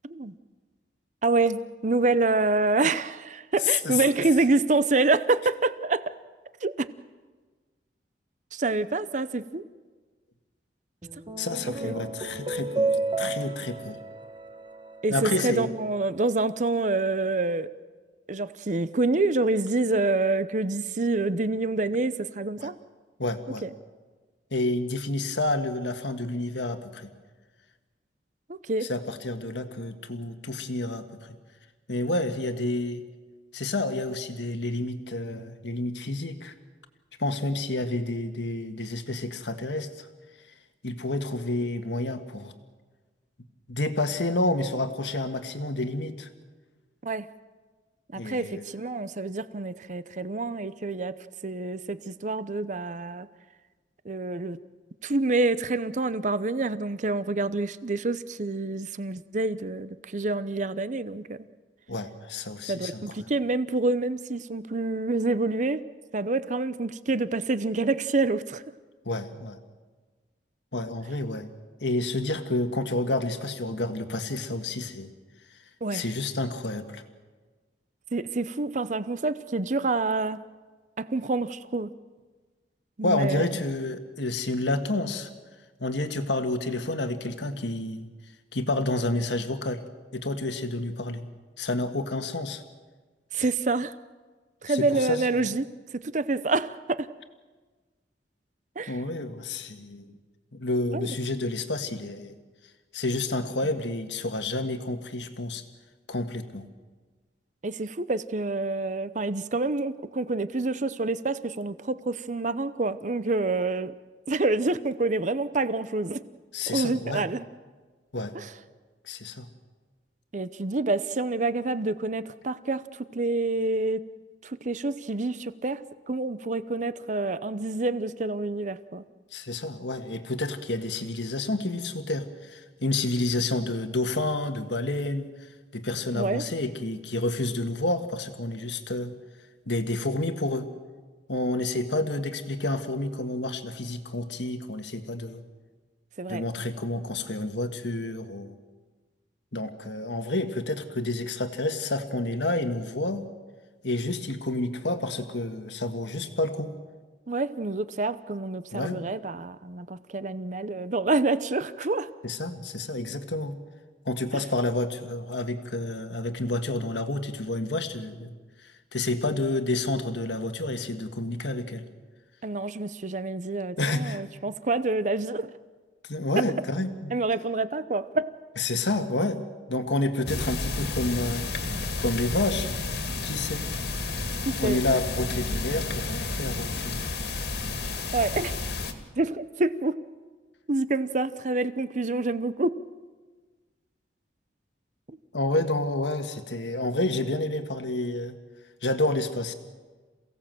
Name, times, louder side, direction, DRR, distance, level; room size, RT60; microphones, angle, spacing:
voice 1, 1.2-6.0 6.6-6.9 8.5-9.6 11.8-11.9 15.0-17.7 18.3-22.7 23.6-23.7 28.5-28.9 47.0-47.3 48.1-51.1 51.4-53.3 54.0-54.6 55.0-61.5 62.7-65.8 66.1-68.6 75.8-76.0 78.1-80.4 81.0-81.9 83.0-83.5 93.3-93.9 94.6-95.7 95.9-97.1 98.8-99.0 100.9-101.1 107.6-113.9 114.3-116.2 116.7-117.4 118.3-118.5 120.3-122.8 123.1-124.1 124.4-125.8 126.1-129.0 136.1-136.4 146.2-146.4 157.3-162.1 172.4-175.5 177.1-178.3 184.5-184.8 188.1-188.5 189.2-190.0 190.7-192.8, right 3 dB, 45° right, 14 dB, 0.7 m, -27 dB
voice 2, 3.6-4.0 11.4-14.0 15.1-15.7 22.6-22.7 23.2-23.6 24.5-27.1 28.8-31.1 31.9-33.0 33.5-36.5 37.2-40.1 40.8-42.5 43.7-46.3 48.2-48.7 61.9-63.0 69.1-69.6 70.7-71.5 71.8-75.1 75.9-77.0 83.0-85.3 85.8-88.1 88.5-89.8 90.1-91.3 91.6-92.6 94.7-95.2 98.9-100.1 100.5-102.3 102.9-105.6 106.1-106.7 116.5-117.3 118.1-118.3 119.1-119.5 129.3-135.3 135.7-139.1 139.7-140.7 141.3-145.4 146.3-148.6 149.5-153.3 153.8-156.7 158.7-159.0 162.2-163.6 164.1-168.3 168.9-171.8 173.8-174.2 176.1-177.1 178.6-179.4 179.7-181.5 182.0-182.7 183.2-183.7 184.6-187.0 195.3-198.4 198.8-199.5, left 2 dB, 90° left, 7 dB, 1.7 m, -29 dB
sound 1, 11.0-15.6, right 3 dB, 30° right, 1.1 m, -32 dB
sound 2, 180.2-188.9, left 3 dB, 65° left, 2.2 m, -31 dB
28.0 x 17.0 x 7.7 m, 1.4 s
head